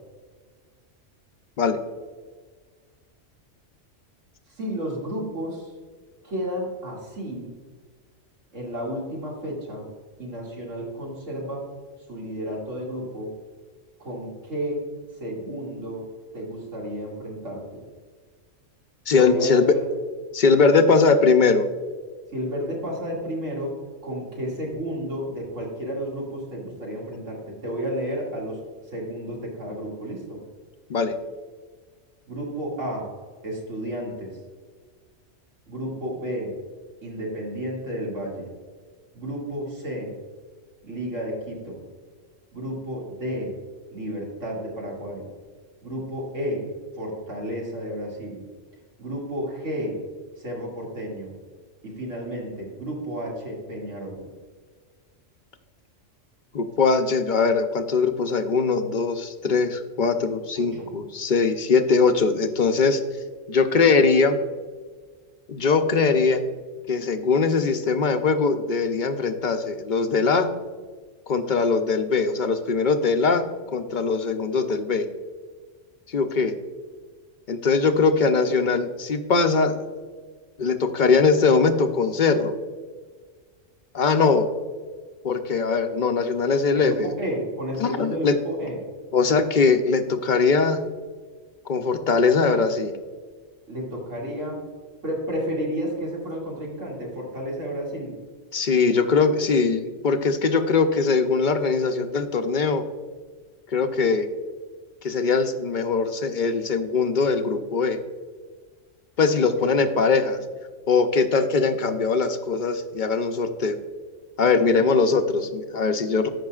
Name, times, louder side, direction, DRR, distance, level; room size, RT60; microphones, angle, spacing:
voice 1, 4.6-5.7 6.2-7.5 8.5-9.9 10.2-11.7 12.1-13.3 14.0-14.9 15.2-16.1 16.3-17.8 19.1-19.9 22.3-28.6 28.9-30.4 32.3-34.4 35.7-36.6 37.0-38.5 39.1-40.1 40.8-41.8 42.5-43.6 43.9-45.3 45.8-46.7 47.0-48.4 49.0-50.0 50.4-51.3 51.8-54.3 60.6-60.9 86.6-88.8 93.7-94.7 95.0-98.2 109.7-109.8 114.8-114.9, equal, 80° right, -3 dB, 2.6 m, -32 dB
voice 2, 19.1-19.7 20.3-21.7 30.9-31.1 56.5-63.0 63.5-64.4 65.5-66.4 66.9-70.5 71.3-73.4 73.7-75.1 76.1-76.5 77.5-79.8 80.6-82.5 83.9-84.5 85.2-87.1 87.8-88.4 89.1-90.8 91.7-92.9 98.5-102.8 103.7-104.3 105.0-108.0 109.2-110.4 110.9-113.8 114.4-116.3, left 4 dB, 50° left, 7 dB, 0.6 m, -21 dB
14.0 x 5.5 x 2.4 m, 1.5 s
omnidirectional pair, 1.3 m